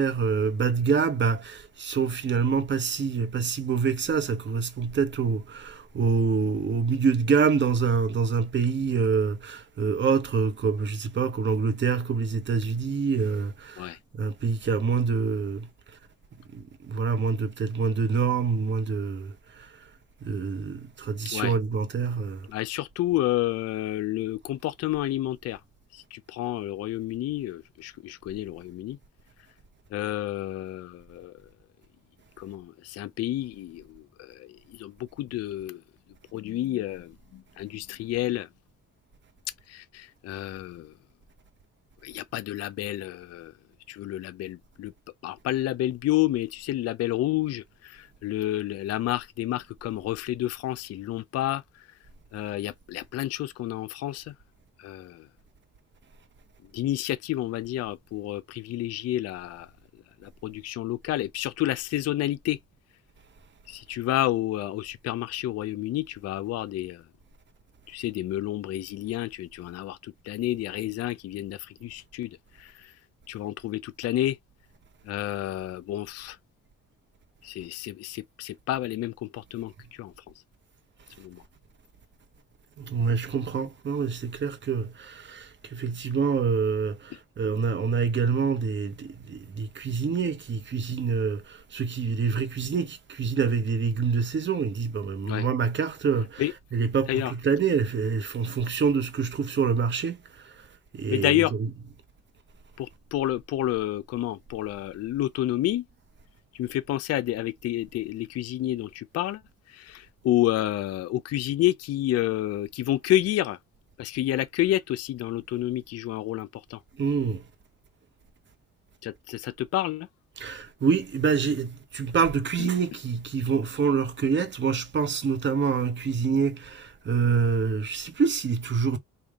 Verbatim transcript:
euh, bas de gamme, bah, ils sont finalement pas si, pas si mauvais que ça. Ça correspond peut-être au, au, au milieu de gamme dans un, dans un pays euh, euh, autre, comme, je sais pas, comme l'Angleterre, comme les États-Unis, euh, Ouais. un pays qui a moins de, voilà, moins de, peut-être moins de normes, moins de, de traditions Ouais. alimentaires. euh. Bah, surtout euh, le comportement alimentaire. Si tu prends le Royaume-Uni, euh, je, je connais le Royaume-Uni, euh, comment, c'est un pays où euh, ils ont beaucoup de, de produits euh, industriels. euh, Il n'y a pas de label, euh, si tu veux, le label, le, alors pas le label bio, mais tu sais, le label rouge, le, le- la marque, des marques comme Reflet de France, ils l'ont pas. Euh, Il y a, il y a plein de choses qu'on a en France, euh, d'initiatives, on va dire, pour euh, privilégier la, la production locale et puis surtout la saisonnalité. Si tu vas au, euh, au supermarché au Royaume-Uni, tu vas avoir des, euh, tu sais, des melons brésiliens, tu, tu vas en avoir toute l'année, des raisins qui viennent d'Afrique du Sud, tu vas en trouver toute l'année. Euh, bon, pff, c'est c'est- c'est- c'est pas les mêmes comportements que tu as en France, selon moi. Ouais, je comprends. Non, mais c'est clair que qu'effectivement, euh, euh, on a, on a également des, des, des- des cuisiniers qui cuisinent, euh, ceux qui, les vrais cuisiniers qui cuisinent avec des légumes de saison. Ils disent, bah, bah, Ouais. moi, ma carte, euh, Mais elle n'est pas pour d'ailleurs, toute l'année, elle, fait- elle fait en fonction de ce que je trouve sur le marché. mais Et ils d'ailleurs, ont... pour, pour le, pour le, comment, pour le- l'autonomie, tu me fais penser à des, avec tes- tes- les cuisiniers dont tu parles, aux, euh, aux cuisiniers qui, euh, qui vont cueillir, parce qu'il y a la cueillette aussi dans l'autonomie qui joue un rôle important. Hmm. Ça, ça- ça te parle? Oui, bah j'ai, tu me parles de cuisiniers qui, qui vont, font leur cueillette. Moi, je pense notamment à un cuisinier, euh, je sais plus s'il est toujours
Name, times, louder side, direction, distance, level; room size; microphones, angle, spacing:
voice 1, 0.0-15.7 16.5-19.7 20.2-22.5 82.8-100.7 100.9-101.9 117.0-117.4 120.4-129.0, right 5 dB, 40° right, 0.8 m, -26 dB
voice 2, 22.5-25.6 25.9-29.0 29.9-31.3 32.4-35.8 36.3-38.5 39.7-40.9 42.0-43.5 43.9-44.9 45.2-51.6 52.3-54.3 54.8-55.3 56.7-59.7 60.2-62.6 63.7-67.0 67.9-72.9 73.3-74.4 75.0-76.4 77.4-80.1 81.2-81.4 95.3-95.5 96.4-96.8 97.1-97.3 101.1-101.5 102.8-105.8 106.5-109.4 109.7-113.6 114.0-116.8 119.0-120.1 122.6-122.7, left 14 dB, 55° left, 0.4 m, -30 dB
3.4 x 2.3 x 3.5 m
cardioid pair, 90°, 30 cm